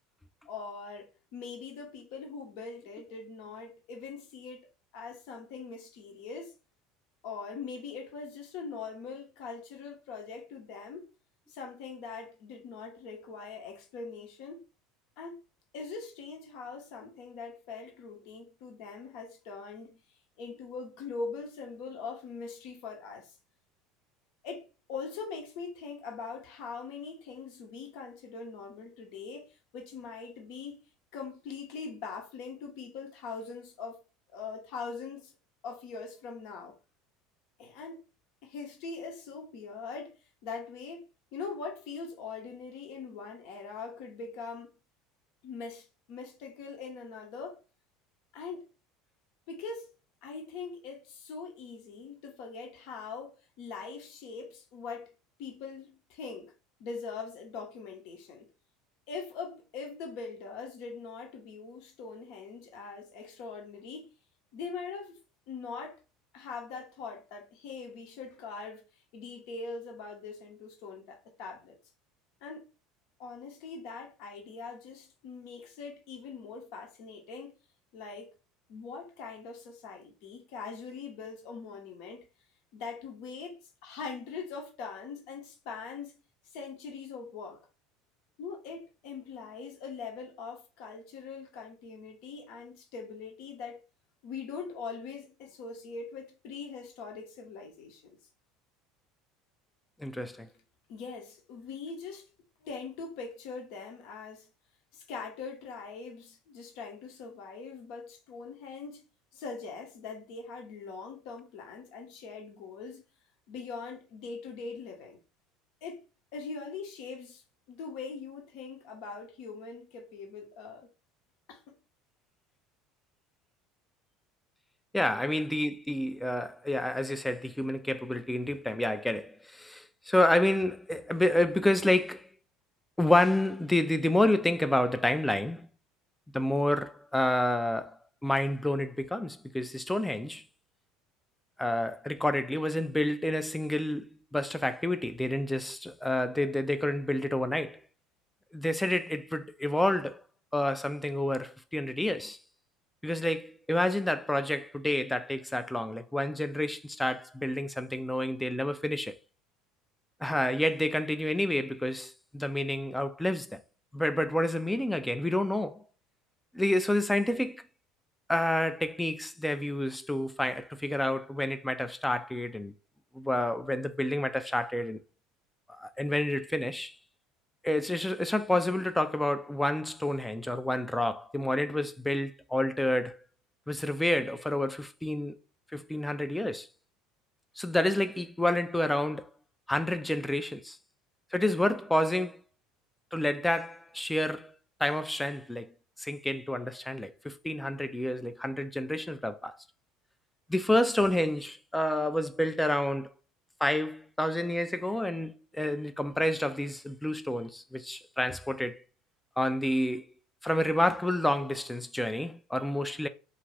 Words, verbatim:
Or maybe the people who built it did not even see it as something mysterious, or maybe it was just a normal cultural project to them, something that did not require explanation. And it's just strange how something that felt routine to them has turned into a global symbol of mystery for us. It also makes me think about how many things we consider normal today, which might be completely baffling to people thousands of uh, thousands of years from now. And history is so weird that way. You know, what feels ordinary in one era could become mys- mystical in another. And because I think it's so easy to forget how life shapes what people think deserves documentation. If a, if the builders did not view Stonehenge as extraordinary, they might have not have that thought that hey, we should carve details about this into stone ta- tablets. And honestly, that idea just makes it even more fascinating. Like, what kind of society casually builds a monument that weighs hundreds of tons and spans centuries of work? No, it implies a level of cultural continuity and stability that we don't always associate with prehistoric civilizations. Interesting. Yes, we just tend to picture them as scattered tribes just trying to survive, but Stonehenge suggests that they had long term plans and shared goals beyond day to day living. It really shapes the way you think about human capable uh, Yeah, I mean the the uh, yeah, as you said, the human capability in deep time. Yeah, I get it. So I mean, uh, be- uh, because like one, the, the the more you think about the timeline, the more uh, mind blown it becomes, because the Stonehenge uh, recordedly wasn't built in a single burst of activity. They didn't just uh, they, they they couldn't build it overnight. They said it it would evolved uh, something over fifteen hundred years, because like imagine that project today that takes that long. Like one generation starts building something knowing they'll never finish it, uh, yet they continue anyway because the meaning outlives them. But but what is the meaning again? We don't know. The, so the scientific uh, techniques they've used to find to figure out when it might have started, and uh, when the building might have started, and, uh, and when it would finish. It's, it's it's not possible to talk about one Stonehenge or one rock. The monument was built, altered, was revered for over fifteen fifteen hundred years. So that is like equivalent to around one hundred generations. So it is worth pausing to let that sheer time of strength like sink in, to understand like fifteen hundred years, like one hundred generations would have passed. The first Stonehenge uh, was built around five thousand years ago, and, and it comprised of these blue stones, which transported on the from a remarkable long distance journey, or mostly like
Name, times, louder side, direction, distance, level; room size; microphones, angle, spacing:
voice 1, 0.4-4.7 4.9-6.5 7.2-11.1 11.5-14.6 15.2-15.4 15.7-20.0 20.4-23.4 24.4-30.8 31.1-34.0 34.3-35.3 35.6-36.8 37.6-38.0 38.4-40.1 40.4-41.1 41.3-44.7 45.4-47.6 48.3-48.7 49.5-49.9 50.2-55.1 55.4-56.5 56.8-58.5 59.1-64.1 64.5-65.2 65.5-66.0 66.3-71.8 72.4-72.7 73.2-77.6 77.9-78.3 78.7-82.3 82.7-86.1 86.5-87.6 88.4-93.8 94.2-98.2 100.2-100.5 100.9-102.3 102.6-104.5 104.9-109.0 109.3-113.0 113.5-115.2 115.8-116.0 116.3-117.4 117.7-120.9 121.5-121.8 125.3-125.6, left 5 dB, 65° left, 0.9 m, -42 dB
voice 2, 100.0-100.5 124.9-132.3 133.0-135.7 136.3-140.4 141.6-147.8 148.5-150.2 150.5-152.4 153.0-159.2 160.2-163.6 163.9-165.8 166.5-167.6 168.3-172.7 173.1-175.0 175.7-177.0 177.6-183.2 183.7-185.4 185.7-186.7 187.6-189.3 189.7-190.8 191.3-192.4 193.1-194.5 194.8-195.7 196.0-199.6 200.5-203.1 203.6-208.8 209.4-210.1 210.4-213.1, left 1 dB, 5° left, 0.3 m, -29 dB
2.5 x 2.4 x 3.2 m
hypercardioid pair, 75°, 0 cm